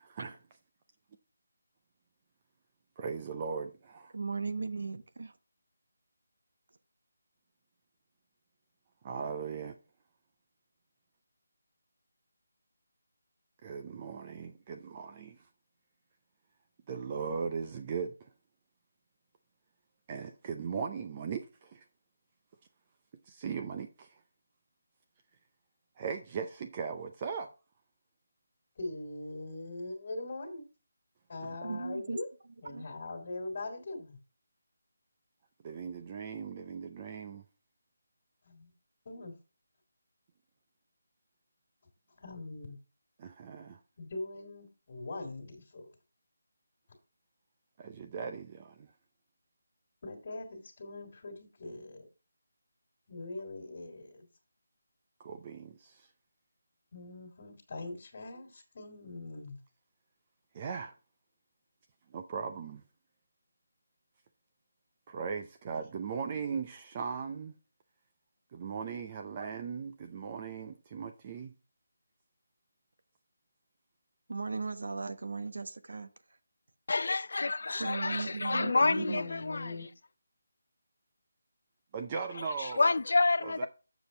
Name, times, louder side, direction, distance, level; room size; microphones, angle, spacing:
voice 1, 0.0-0.4 3.0-4.1 9.0-9.8 13.6-15.4 16.9-18.3 20.1-21.8 23.3-24.2 26.0-27.5 31.4-31.6 35.6-37.4 43.2-43.8 47.8-48.9 55.2-56.1 60.5-60.9 62.1-62.8 65.1-67.5 68.5-71.5 81.9-82.9 83.4-83.7, right 6 dB, 20° right, 0.6 m, -38 dB
voice 2, 4.1-5.3 31.6-32.2 32.7-32.9 74.3-76.1 77.8-79.3, right 4 dB, 70° right, 1.2 m, -37 dB
voice 3, 28.8-30.7 31.3-32.3 32.6-34.2 38.4-38.7 39.1-39.3 42.2-42.8 44.0-45.9 50.0-52.1 53.1-54.3 56.9-59.6 78.6-79.9, left 2 dB, 35° left, 2.2 m, -41 dB
voice 4, 76.9-79.8 82.3-83.7, left 3 dB, 65° left, 0.5 m, -29 dB
7.8 x 7.0 x 3.9 m
figure-of-eight pair, 175°, 0 cm